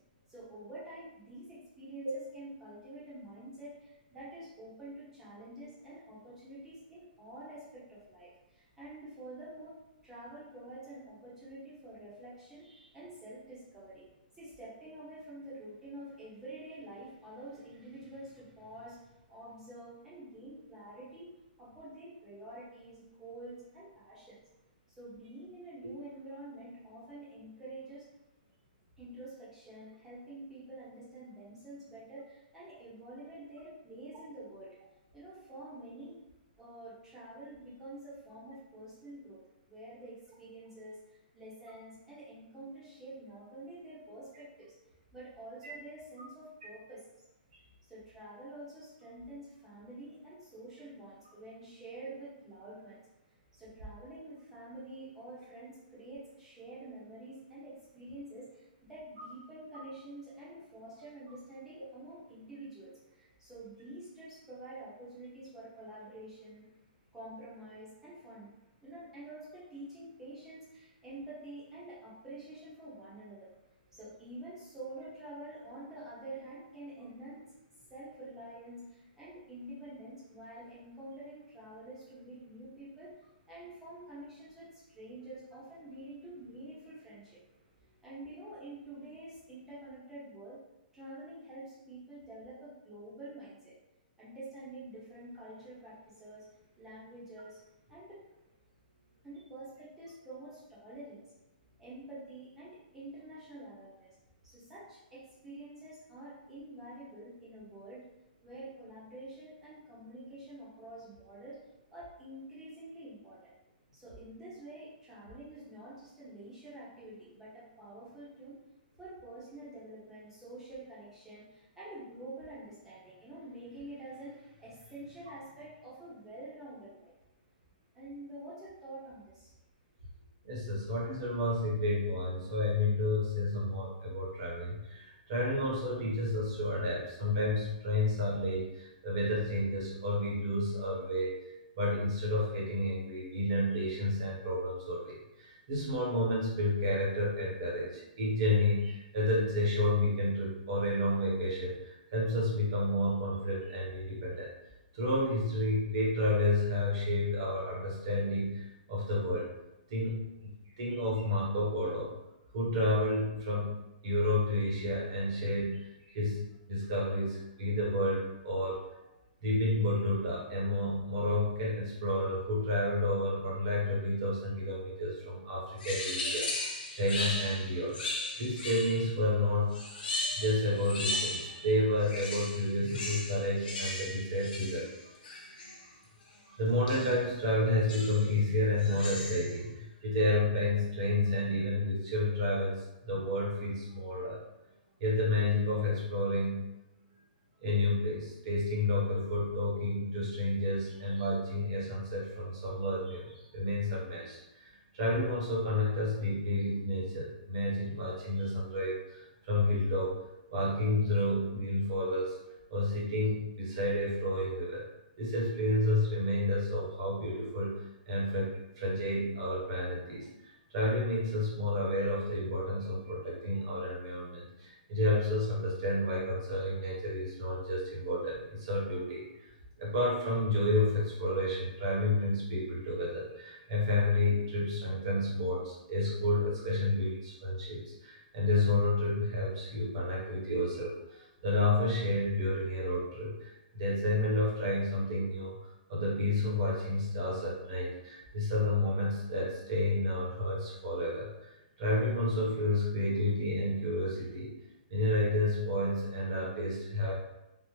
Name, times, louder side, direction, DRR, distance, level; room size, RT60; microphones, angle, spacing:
voice 1, 0.3-9.8 10.0-14.0 14.3-21.3 21.6-24.4 24.9-28.0 29.0-34.8 35.1-36.2 36.6-39.4 39.7-41.0 41.3-44.7 45.1-47.0 47.9-53.0 53.5-66.6 67.1-68.5 68.8-73.5 73.9-77.4 77.9-83.1 83.5-87.4 88.0-90.6 90.9-93.7 94.2-96.5 96.8-97.6 97.9-98.2 99.2-101.2 101.8-104.1 104.4-108.0 108.4-111.6 111.9-113.5 113.9-118.6 119.0-127.2 127.9-129.5 130.7-130.8, right 1 dB, 5° right, -9 dB, 0.8 m, -48 dB
voice 2, 130.4-141.4 141.8-154.5 154.9-159.5 159.9-160.5 160.8-162.1 162.5-163.7 164.0-166.4 166.7-168.8 169.4-178.0 178.4-179.8 180.4-185.2 185.6-185.9 186.5-194.4 195.0-196.7 197.6-210.2 210.5-212.4 212.7-214.9 215.2-229.5 229.8-254.5 254.9-257.1, left 1 dB, 40° right, -4 dB, 1.0 m, -31 dB
sound 1, 175.8-179.2 179.7-181.7 182.0-185.8 186.9-187.2 187.9-188.3 188.8-189.6, left 2 dB, 70° left, 0.8 m, -37 dB
3.5 x 2.0 x 3.0 m, 0.92 s
hypercardioid pair, 170°, 5 cm